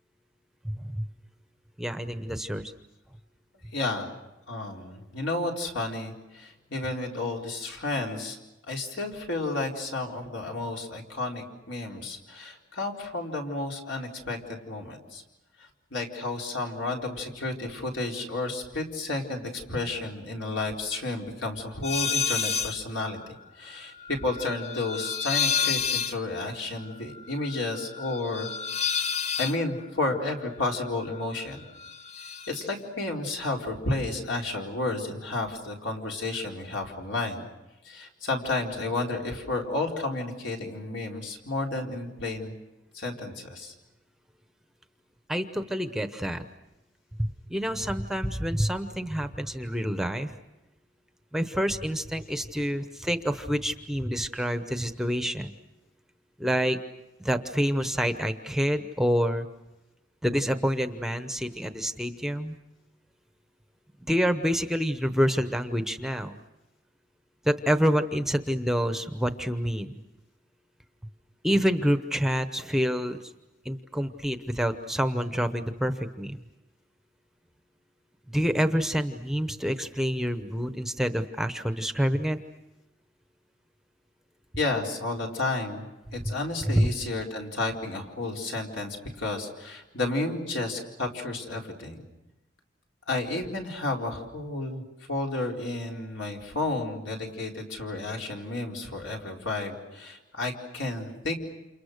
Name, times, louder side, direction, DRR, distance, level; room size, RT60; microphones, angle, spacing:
voice 1, 0.6-1.0 1.8-2.7 45.3-46.5 47.2-50.4 51.3-55.5 56.4-56.8 57.2-59.5 60.2-62.6 64.1-66.4 67.4-70.0 71.4-73.2 73.6-76.4 78.3-82.4 86.7-86.9, equal, ahead, 8 dB, 0.9 m, -27 dB
voice 2, 3.7-4.1 4.5-8.4 8.7-15.2 15.6-28.5 28.7-28.9 29.4-31.6 32.5-37.5 37.8-42.6 42.9-43.7 84.5-85.9 86.1-92.0 93.1-94.8 95.1-101.3, left 2 dB, 75° left, 0 dB, 4.3 m, -32 dB
sound 1, 21.8-22.8 23.1-31.3 31.6-32.6, left 7 dB, 35° left, 0.9 m, -31 dB
29.0 x 28.5 x 6.6 m, 1.0 s
head